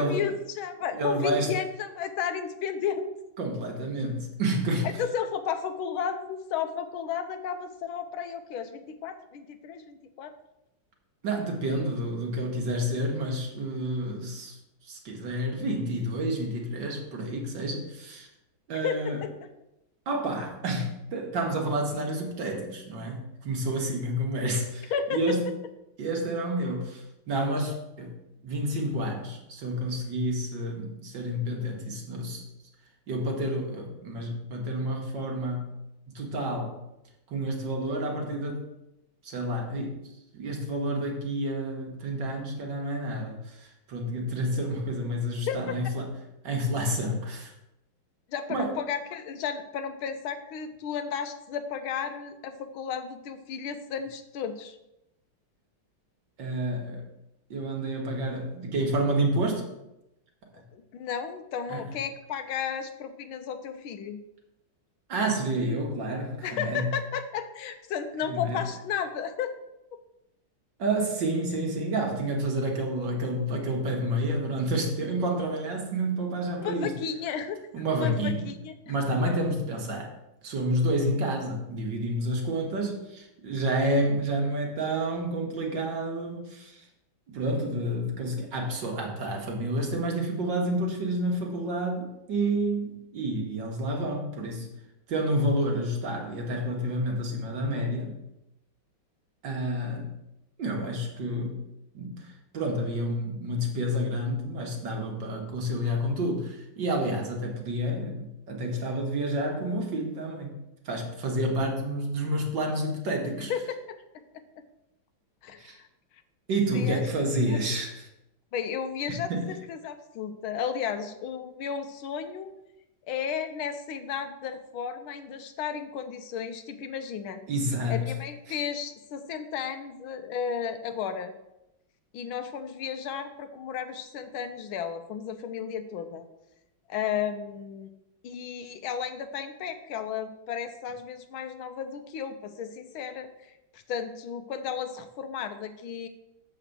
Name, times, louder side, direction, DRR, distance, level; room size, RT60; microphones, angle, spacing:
voice 1, 0.0-3.1 3.6-3.7 4.8-10.3 18.7-19.5 24.9-25.3 45.5-45.6 48.3-54.8 60.7-64.2 66.4-69.5 69.9-70.0 76.6-77.6 77.9-79.2 113.5-114.0 114.3-114.4 115.4-115.9 116.7-117.0 117.5-117.6 118.5-122.5 123.1-127.4 127.9-131.3 132.1-136.2 136.9-137.9 138.2-143.3 143.7-146.1, left 7 dB, 85° left, 9 dB, 1.6 m, -33 dB
voice 2, 0.9-1.5 3.4-4.9 11.2-14.6 14.8-18.3 18.7-19.2 20.1-25.5 26.0-28.1 28.4-32.4 33.1-35.7 36.1-36.8 37.3-38.6 39.2-40.0 40.3-46.1 46.4-47.5 48.5-48.7 56.4-57.0 57.5-59.6 61.7-61.8 65.1-66.9 68.3-68.6 70.8-76.9 77.7-78.5 78.9-80.1 80.4-86.8 87.3-94.7 95.1-98.2 99.4-100.1 100.6-101.6 101.9-110.5 110.9-113.5 115.6-115.8 116.5-118.0 119.1-119.4 127.5-128.1 128.5-128.6, right 1 dB, 65° right, 1 dB, 2.1 m, -29 dB
7.4 x 4.9 x 6.7 m, 0.89 s
omnidirectional pair, 2.2 m